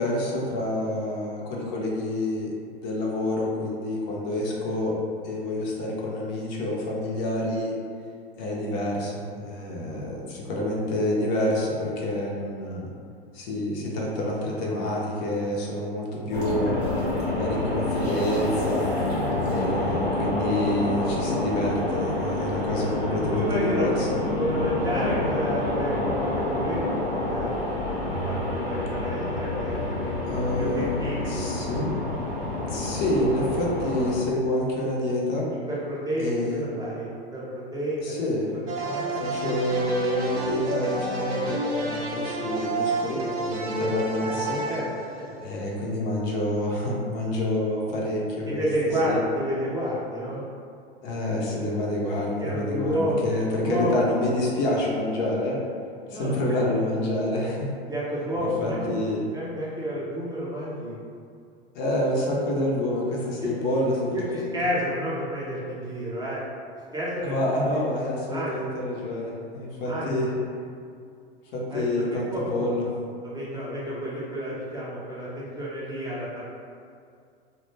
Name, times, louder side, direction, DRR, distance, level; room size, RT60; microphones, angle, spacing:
voice 1, 0.0-5.0 5.2-7.7 8.4-12.9 13.3-16.8 17.3-19.0 19.4-24.1 30.3-31.0 31.2-31.9 32.7-35.5 36.2-36.7 38.0-38.5 39.2-44.6 45.4-48.6 49.0-49.2 51.0-55.6 56.1-57.7 58.4-59.3 61.7-64.5 67.2-70.3 71.5-72.9, left 1 dB, 45° left, -3 dB, 0.6 m, -28 dB
sound 1, 16.3-34.1, left 2 dB, 90° left, 0.9 m, -28 dB
voice 2, 23.3-23.9 24.4-27.7 28.0-30.1 30.6-31.4 35.7-38.2 38.5-39.1 44.2-44.4 44.7-44.9 45.2-45.3 48.5-50.4 52.4-53.2 53.6-54.0 56.1-56.7 57.9-58.9 59.3-61.0 64.1-66.4 66.9-67.3 68.2-68.5 69.7-70.1 71.7-72.0 72.3-72.7 73.2-76.4, equal, 15° right, -8 dB, 0.6 m, -30 dB
sound 2, 38.7-45.7, right 2 dB, 85° right, 0.6 m, -30 dB
2.1 x 2.1 x 3.1 m, 2.3 s
hypercardioid pair, 95°, 30 cm